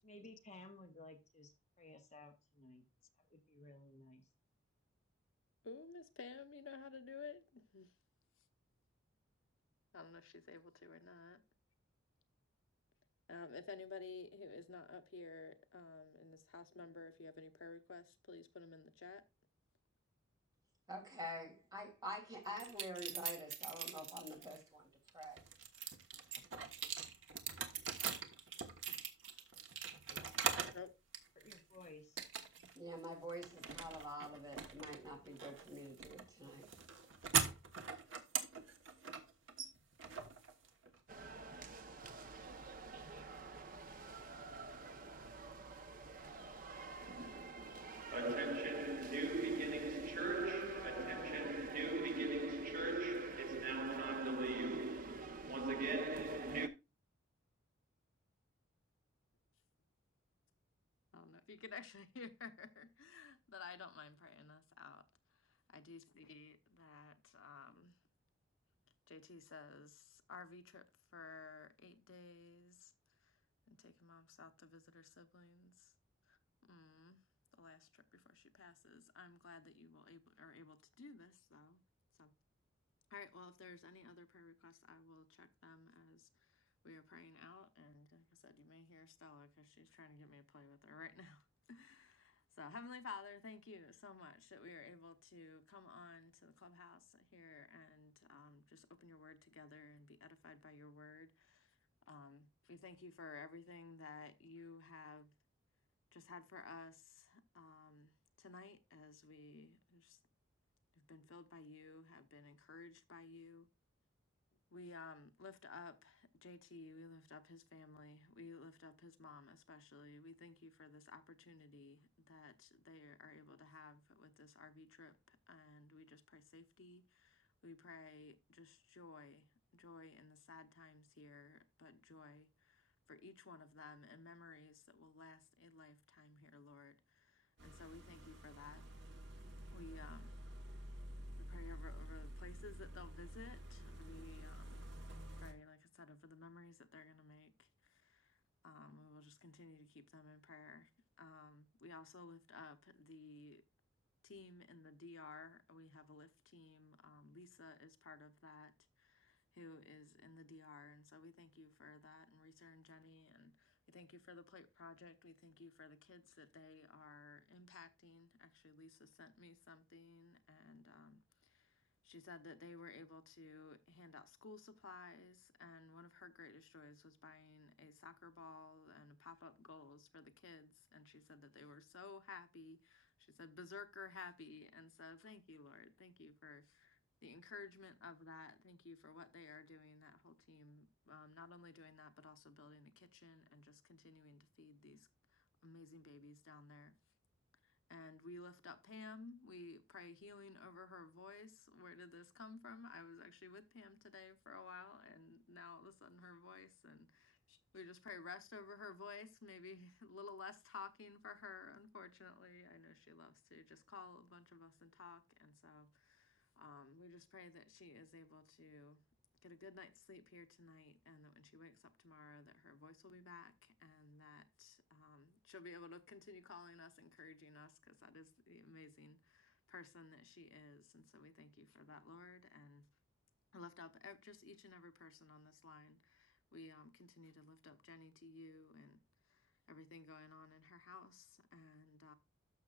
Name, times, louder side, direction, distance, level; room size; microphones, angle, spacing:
voice 1, 0.0-1.5 1.8-2.9 3.2-4.3 31.4-32.2 50.3-51.5, left 3 dB, 35° left, 1.2 m, -55 dB
voice 2, 5.6-7.9 9.9-11.4 13.3-19.2 30.1-30.2 30.7-30.9 61.1-65.0 65.7-67.9 69.1-70.9 71.1-72.9 73.7-75.9 76.3-76.4 76.7-77.2 77.6-81.8 82.2-82.3 83.1-86.3 86.8-91.4 91.7-101.7 102.1-105.3 106.1-110.2 111.0-113.7 114.7-129.5 129.7-138.9 139.7-140.3 141.4-144.9 145.4-148.2 148.6-150.9 151.2-153.6 154.2-158.7 159.0-171.2 171.5-171.7 172.0-183.1 183.4-195.1 195.4-196.9 197.9-219.0 219.4-232.8 233.5-239.0 239.3-239.4 239.7-242.1, left 4 dB, 85° left, 0.8 m, -56 dB
voice 3, 20.9-25.4 32.7-36.7, equal, 20° right, 2.8 m, -48 dB
sound 1, 22.6-24.6 25.1-30.8 31.1-31.8 32.2-32.8 33.0-41.0, right 7 dB, 75° right, 1.3 m, -42 dB
sound 2, 41.1-56.7, right 3 dB, 45° right, 0.8 m, -42 dB
sound 3, 137.6-145.5, equal, 60° right, 1.3 m, -50 dB
12.5 x 6.5 x 2.4 m
head